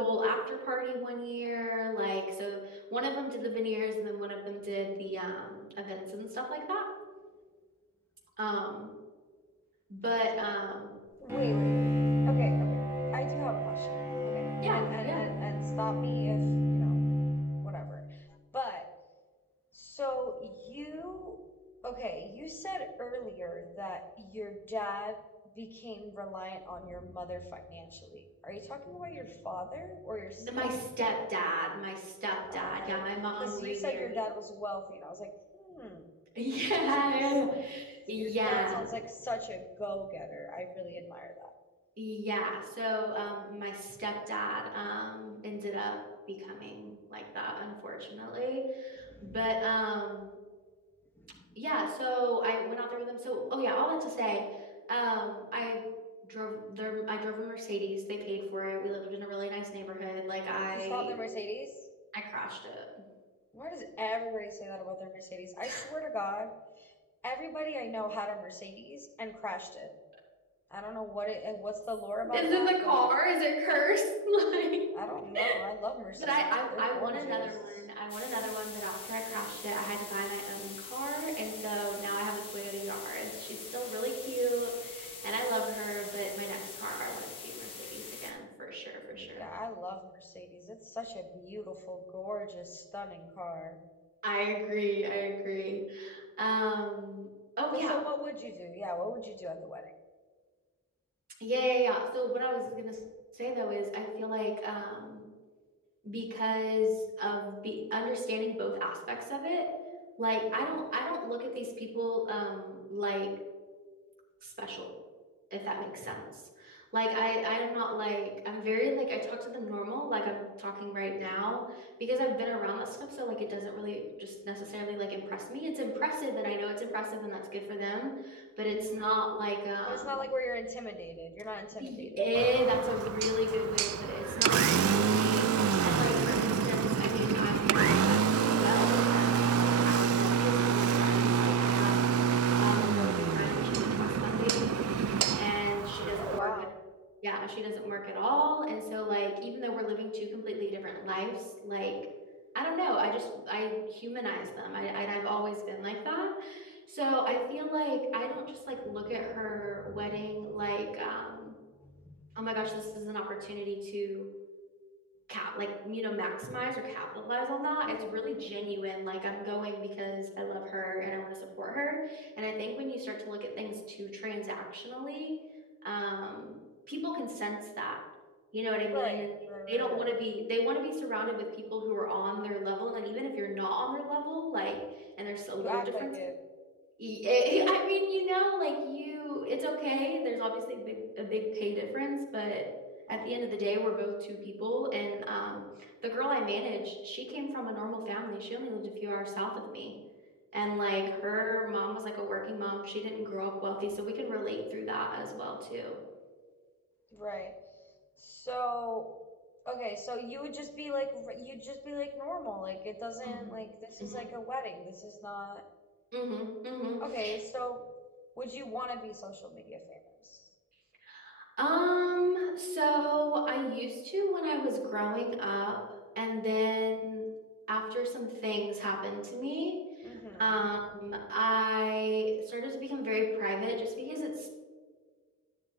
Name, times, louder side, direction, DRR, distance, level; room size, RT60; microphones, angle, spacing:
voice 1, 0.0-6.9 8.4-8.9 9.9-10.9 14.6-15.2 30.4-34.1 36.3-38.8 42.0-46.0 46.4-50.4 51.6-55.9 56.2-61.1 62.1-63.0 65.6-65.8 72.3-74.8 75.3-75.6 76.1-89.5 94.2-97.3 97.6-97.9 101.4-103.0 103.3-105.2 106.0-109.6 110.2-113.3 114.4-114.9 115.5-116.3 116.6-130.2 131.8-142.0 142.6-144.7 145.4-146.5 147.2-152.0 152.5-161.5 162.3-164.3 165.3-175.3 175.8-176.5 176.9-178.0 178.5-179.3 179.7-186.1 187.0-192.6 193.1-199.9 200.5-205.9 213.2-213.5 214.0-214.2 216.1-217.4 221.0-227.2 227.7-234.5, right 1 dB, 40° right, -1 dB, 2.7 m, -33 dB
voice 2, 11.2-12.0 12.2-12.8 13.1-13.9 14.2-17.0 17.6-18.3 18.5-18.9 19.7-21.4 21.8-25.2 25.5-30.7 31.0-31.2 32.5-33.0 33.4-36.0 36.7-37.0 37.4-37.6 38.2-41.5 49.1-49.4 51.2-51.6 60.7-61.7 63.5-66.9 67.2-69.9 70.7-73.1 74.9-77.9 89.1-93.8 97.7-99.9 110.4-110.7 128.7-129.1 129.9-132.2 146.1-146.7 158.7-159.3 159.6-160.6 161.8-162.3 167.8-168.1 168.4-168.5 178.9-180.1 185.6-186.4 207.1-207.6 208.2-209.1 209.7-215.6 217.0-217.8 218.4-220.5 230.0-230.7, left 1 dB, 10° left, 4 dB, 0.9 m, -39 dB
Bowed string instrument, 11.3-18.0, equal, 15° right, 2.1 m, -30 dB
sound 1, 78.1-88.3, left 5 dB, 25° left, 1.4 m, -45 dB
Engine, 132.3-146.4, right 7 dB, 75° right, 0.4 m, -28 dB
11.5 x 11.0 x 2.7 m, 1.5 s
head